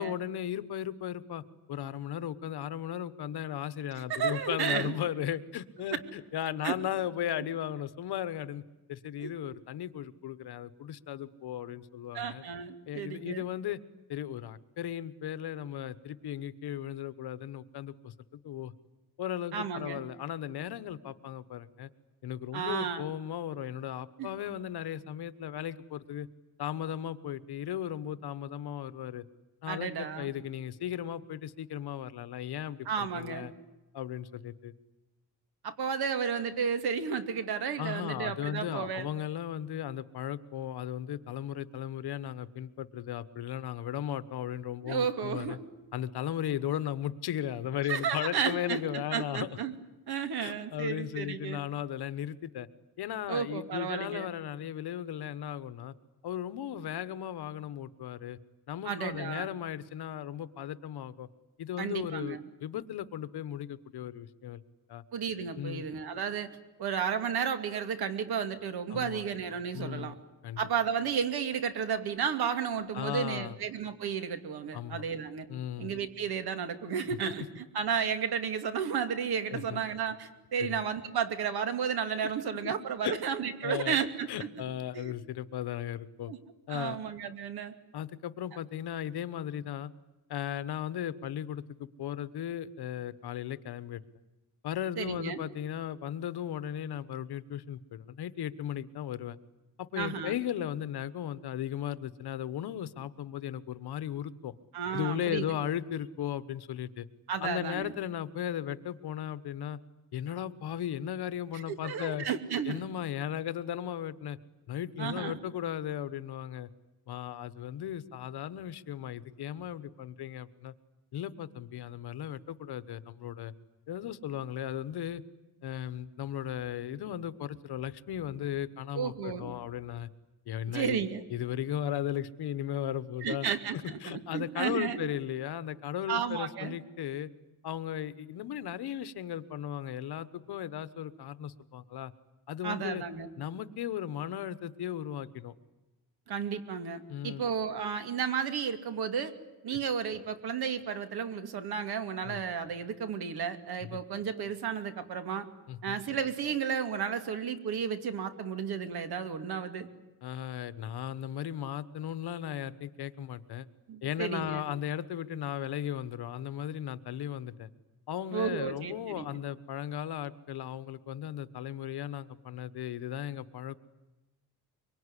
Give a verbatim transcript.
உடனே இருப்பா, இருப்பா, இருப்பா. ஒரு அரை மணி நேரம் உட்காந்து அரை மணி நேரம் உட்கார்ந்தா என்ன ஆசிரியர் ஆகறதுக்கு உட்கார்ந்தாரு பாரு. யா நான் தான் போய் அடி வாங்கணும். சும்மா இருங்க அப்படின்னு. சரி, சரி இரு ஒரு தண்ணி கொஞ்சம் குடுக்குறேன். அத குடிச்சிட்டாவது போ அப்படின்னு சொல்லுவாங்க. ஆஹா, எ இது சரிங்க. இது வந்து சரி ஒரு அக்கறையின் பேர்ல நம்ம திருப்பி எங்கேயும் கீழ விழுந்துறக்கூடாதுன்னு உட்காந்து பேசுறதுக்கு ஓ ஓரளவுக்கு ஆமாங்க. பரவால்ல. ஆனா அந்த நேரங்கள் பார்ப்பாங்க பாருங்க. எனக்கு ஆ. ரொம்ப கோவமா வரும். என்னோட அப்பாவே வந்து நெறைய சமயத்துல வேலைக்கு போறதுக்கு தாமதமா போயிட்டு, இரவு ரொம்ப தாமதமா வருவாரு. நான் அதான் அடடா! கேட்பேன், "இதுக்கு நீங்க சீக்கிரமா போயிட்டு சீக்கிரமா வரலாம்ல. ஏன் இப்படி ஆமாங்க. பண்றீங்க?" அப்படின்னு சொல்லிட்டு. அப்பவாது அவரு வந்துட்டு சரின்னு ஒத்துக்கிட்டாரா? இல்ல ஆஹா, வந்துட்டு அது வந்து அப்படிதான் போவேன். அவங்கலாம் வந்து அந்த பழக்கம், அது வந்து தலைமுறை தலைமுறையா நாங்க பின்பற்றுது. அப்படிலாம் நாங்க விடமாட்டோம் அப்படின்னு ரொம்பவும் ஓஹோ! பண்ணுவாரு. அந்த தலைமுறைய இதோட நான் முடிச்சுக்கிறேன். அந்த மாரியான பழக்கமே எனக்கு வேணாம். ஆஹ, சரி, அப்படின்னு சொல்லிட்டு சரிங்க. நானும் அதெல்லாம் நிறுத்திட்டேன். ஏன்னா, இ ஓஹோ! இதனால பரவாயில்லைங்க. வர நெறைய விளைவுகள்லாம் என்ன ஆகும்னா, அவரு ரொம்ப வேகமா வாகனம் ஓட்டுவாரு. நமக்கும் அந்த அடடா! நேரம் ஆயிடுச்சுன்னா ரொம்ப பதட்டமாகும். இது வந்து ஒரு கண்டிப்பாங்க. விபத்துல கொண்டு போய் முடிக்கக்கூடிய ஒரு விஷயம் இல்லைங்களா? புரியுதுங்க, ம். புரியுதுங்க. அதாவது ஒரு அரை மணி நேரம் அப்படிங்கிறது கண்டிப்பா வந்துட்டு ரொம்ப ஆமா. அதிக நேரம்னே ம். சொல்லலாம். அப்ப கண்டிப்பா. அத வந்து எங்க ஈடுகட்டுறது அப்படின்னா, வாகனம் ஓட்டும்போது நே ஆ. வேகமா போய் ஈடுகட்டுவாங்க. ஆமா. அதேதாங்க. ம். எங்க வீட்லயும் இதே தான் நடக்குங்க. ஆனா என்கிட்ட நீங்க சொன்ன மாதிரி என்கிட்ட சொன்னாங்கன்னா, சரி சரி. நான் வந்து பார்த்துக்கிறேன். வரும்போது நல்ல நேரம் சொல்லுங்க. அப்புறம் வரேன் அ, அப்படின்ருவேன். ஆ அது சிறப்பா தாங்க இருக்கும். ஆ ஆமாங்க. அது என்ன அதுக்கப்புறம் பார்த்தீங்கன்னா, இதே மாதிரி தான். அ நான் வந்து பள்ளிக்கூடத்துக்கு போறது அ காலையில கிளம்பிடுவேன். வர்றதும் சரிங்க. வந்து பார்த்தீங்கன்னா, வந்ததும் உடனே நான் மறுபடியும் டியூஷன் போயிடுவேன். நைட் எட்டு மணிக்கு தான் வருவேன். அப்ப என் ஆஹா. கைகள்ல வந்து நகம் வந்து அதிகமா இருந்துச்சுன்னா, அத உணவு சாப்பிடும்போது எனக்கு ஒரு மாரி உறுத்தும். ஆ இது உள்ள ஏதோ புரியுதுங்க. அழுக்கு இருக்கோ அப்படின்னு சொல்லிட்டு. அதான் அந்த அதாங்க. நேரத்துல நான் போய் அத வெட்ட போனேன் அப்படின்னா, "என்னடா பாவி! என்ன காரியம் பண்ண பார்த்த? என்னம்மா என் நகத்த தானம்மா வெட்டுன? ஆஹா. நைட்லலாம் வெட்டக்கூடாது" அப்படின்னுவாங்க. "ம்மா அது வந்து சாதாரண விஷயம்மா. இதுக்கு ஏம்மா இப்படி பண்றீங்க?" அப்படின்னா, "இல்லப்பா தம்பி அந்த மாரிலாம் வெட்டக்கூடாது. நம்மளோட" ஏதோ சொல்லுவாங்களே, அது வந்து அம் நம்மளோட இது வந்து குறைச்சிரும். லக்ஷ்மி வந்து காணாம ஓஹோ! போயிடும் அப்படின்னாங்க. என்ன சரிங்க. இதுவரைக்கும் வராத லக்ஷ்மி இனிமே வரப்போதா? அந்த கடவுள் பேரு இல்லையா? அந்த கடவுள் பேர ஆமாங்க. சொல்லிக்கிட்டு, அவங்க இ இந்த மாரி நெறைய விஷயங்கள் பண்ணுவாங்க. எல்லாத்துக்கும் ஏதாச்சும் ஒரு காரணம் சொல்லுவாங்களா? அது வந்து அதான் அதாங்க. நமக்கே ஒரு மன அழுத்தத்தையே உருவாக்கிடும். கண்டிப்பாங்க. இப்போ ம். அ இந்த மாதிரி இருக்கும்போது, நீங்க ஒரு இப்ப குழந்தை பருவத்தில உங்களுக்கு சொன்னாங்க, உங்கனால ஆமா. அத எதுக்க முடியல. அ இப்போ கண்டிப்பா. கொஞ்சம் பெருசானதுக்கு அப்புறமா, அ ம்ஹ்ம். சில விஷயங்கள உங்கனால சொல்லி புரிய வச்சு மாத்த முடிஞ்சதுங்களா? ஏதாவது ஒண்ணாவது? ஆ நான் அந்த மாரி மாத்தணும்லாம் நான் யார்ட்டயும் கேட்க மாட்டேன். ஏன்னா, நான் சரிங்க. அந்த இடத்த விட்டு நான் விலகி வந்துருவேன். அந்த மாதிரி நான் தள்ளி வந்துட்டேன். அவங்க ஓஹோ! சரி, ரொம்பவும் சரிங்க. அந்த பழங்கால ஆட்கள். அவங்களுக்கு வந்து அந்த தலைமுறையா நாங்க பண்ணது. இதுதான் எங்க பழக்கம்.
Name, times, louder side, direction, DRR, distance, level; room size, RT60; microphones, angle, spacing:
voice 1, 0.0-1.4 1.7-8.6 8.9-12.4 12.9-13.8 14.1-18.1 18.4-18.7 19.2-21.9 22.2-26.3 26.6-29.2 29.6-33.5 33.9-34.7 37.8-45.6 45.9-49.5 50.4-52.7 53.0-55.9 56.2-58.4 58.7-61.3 61.6-64.6 64.9-65.0 65.6-65.9 68.9-69.2 69.7-70.2 70.4-70.6 72.9-73.6 74.7-75.0 75.5-75.9 79.5-79.8 80.6-80.8 82.6-82.7 83.0-83.2 83.6-84.0 84.3-86.3 86.7-87.0 87.9-89.9 90.3-94.0 94.6-99.4 99.8-104.5 104.9-107.1 107.4-109.8 110.1-112.3 112.6-114.4 114.7-116.7 117.1-120.7 121.1-123.5 123.9-125.2 125.6-130.1 130.5-131.0 131.3-133.5 134.0-137.3 137.6-142.1 142.5-143.0 143.4-145.5 147.1-147.4 152.2-152.4 153.8-153.9 155.7-156.0 160.2-163.7 164.0-167.7 168.1-173.8, left 10 dB, 75° left, 15 dB, 1.3 m, -36 dB
voice 2, 4.1-5.0 6.6-6.7 9.2-9.3 12.1-13.4 19.5-20.0 22.5-23.1 24.2-24.3 29.7-30.3 32.9-33.5 35.6-39.1 44.8-45.6 47.9-48.8 49.1-49.7 50.1-51.6 53.3-54.3 58.8-59.5 61.8-62.4 65.1-66.5 66.8-70.2 70.6-75.5 75.8-84.5 84.9-85.1 86.3-86.4 86.7-87.7 95.0-95.4 100.0-100.3 104.7-105.5 107.3-107.9 111.7-112.8 115.0-115.4 128.9-129.5 130.7-131.2 133.2-135.1 136.1-136.8 142.6-143.3 146.3-149.3 149.6-155.5 155.8-159.9 163.9-164.6 168.3-169.3, right 7 dB, 75° right, 9 dB, 2.6 m, -33 dB
24.5 x 23.5 x 10.0 m, 1.1 s
wide cardioid pair, 175°, 39 cm